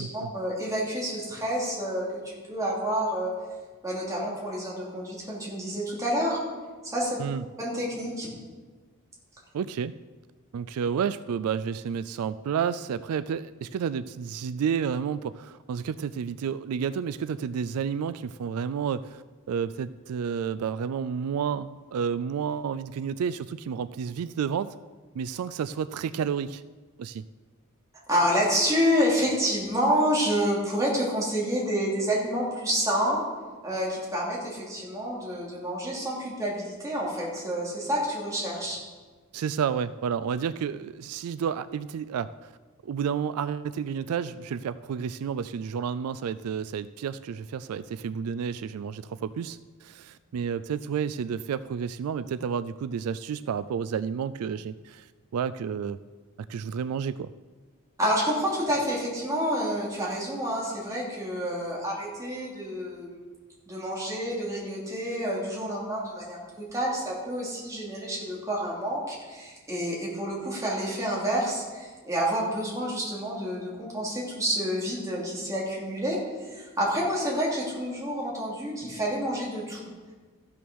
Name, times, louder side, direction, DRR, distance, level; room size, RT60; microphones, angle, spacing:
voice 1, 0.0-3.3 3.8-6.4 6.8-7.2 7.6-8.3 28.1-33.2 33.6-38.8 58.0-63.2 63.7-66.4 66.7-80.1, equal, 15° right, -5 dB, 2.9 m, -28 dB
voice 2, 9.5-9.9 10.5-24.8 25.1-26.6 27.0-27.2 39.3-42.5 42.8-56.0 56.5-57.3, right 7 dB, 80° right, 14 dB, 0.3 m, -31 dB
14.0 x 6.2 x 6.2 m, 1.4 s
head